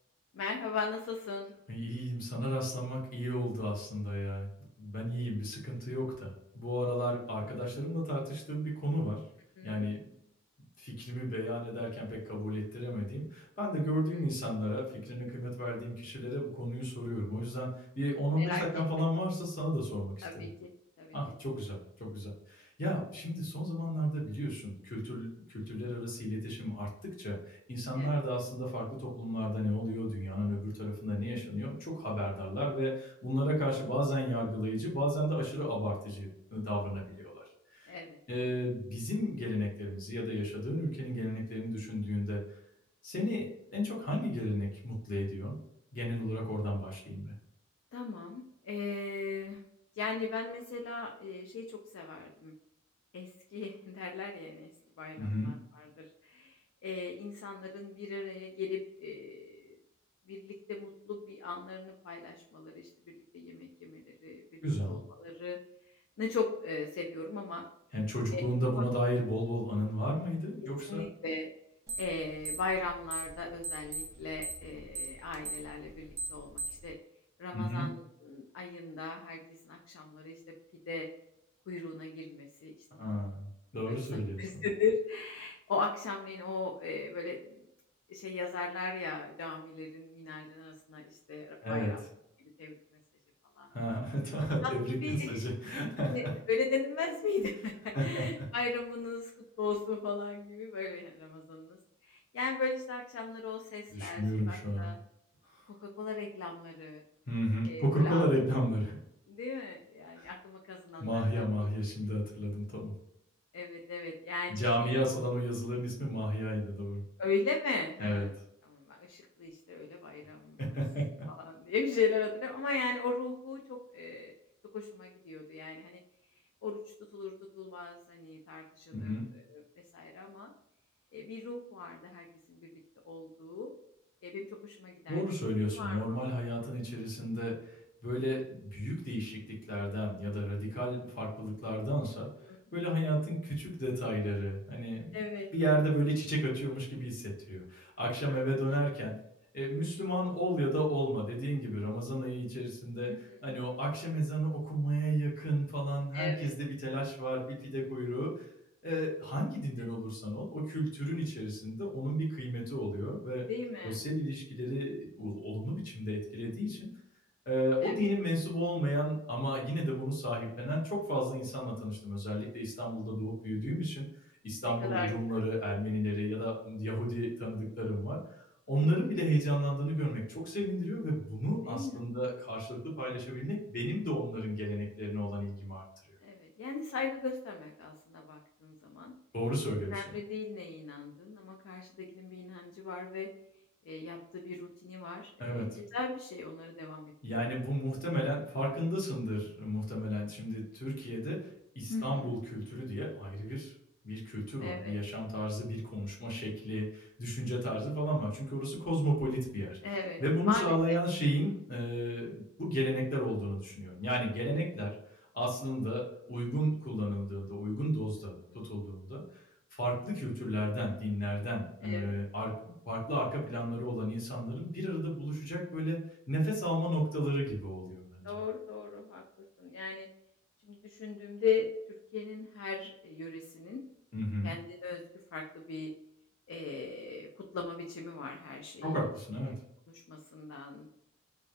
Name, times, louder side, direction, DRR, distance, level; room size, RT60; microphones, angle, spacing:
voice 1, 0.3-1.5 9.6-9.9 18.3-18.6 20.2-20.7 21.0-21.2 27.9-28.1 31.3-31.4 33.7-33.8 37.9-38.5 47.9-49.6 49.9-52.5 53.1-54.7 55.0-56.6 56.8-59.8 60.3-62.9 63.3-64.4 64.9-65.6 66.2-67.6 68.3-68.4 70.8-71.5 72.0-76.9 77.4-79.4 79.6-80.4 80.9-81.1 81.7-82.7 83.1-83.2 83.9-87.6 88.1-92.0 92.6-92.7 93.6-93.7 94.6-94.7 95.0-95.4 96.1-97.7 98.0-99.3 99.6-101.8 102.0-105.0 105.8-107.0 107.6-108.2 109.3-111.4 111.9-112.0 113.5-115.0 117.2-118.3 118.7-120.6 121.3-124.3 124.7-126.0 126.6-126.8 127.1-129.1 129.5-129.6 129.9-130.5 131.1-132.6 133.1-133.7 134.2-135.2 135.7-136.2 145.1-145.5 148.3-148.4 153.1-153.2 153.5-153.6 156.1-156.5 163.5-164.0 167.8-167.9 174.6-175.1 178.7-178.9 181.6-182.0 186.2-189.1 189.9-193.3 193.9-197.5 201.9-202.4 204.6-205.0 209.8-211.0 218.5-218.6 221.8-222.2 228.2-229.2 229.6-230.1 230.6-231.7 232.1-233.8 234.4-235.0 235.3-235.9 236.5-237.3 237.5-239.0 240.1-240.9, left 4 dB, 85° left, 2 dB, 0.3 m, -38 dB
voice 2, 1.7-4.5 4.8-9.2 9.6-10.1 10.8-20.3 21.1-26.9 27.2-37.4 37.7-37.9 38.3-42.4 43.0-45.6 45.9-47.3 55.2-55.5 64.6-65.0 67.9-71.0 77.5-77.9 83.0-83.5 83.7-84.5 91.6-91.9 93.7-95.0 95.3-96.3 97.9-98.2 103.9-105.0 107.3-109.0 110.2-110.3 111.0-112.9 114.5-117.0 118.0-118.2 120.6-121.0 128.9-129.2 135.1-137.8 138.0-142.3 142.7-145.2 145.5-149.1 149.5-153.1 153.4-158.5 158.8-163.4 163.8-166.9 167.5-174.1 174.4-178.2 178.7-185.8 189.3-190.1 195.4-195.8 197.2-203.7 204.0-209.8 210.2-214.9 215.3-219.2 219.8-226.0 226.3-228.3 234.1-234.5 238.8-239.5, equal, 45° left, -3 dB, 0.8 m, -33 dB
sound 1, 71.9-72.2 72.4-73.4 73.6-76.9, right 2 dB, 15° right, 0.4 m, -37 dB
2.3 x 2.0 x 2.7 m, 0.77 s
head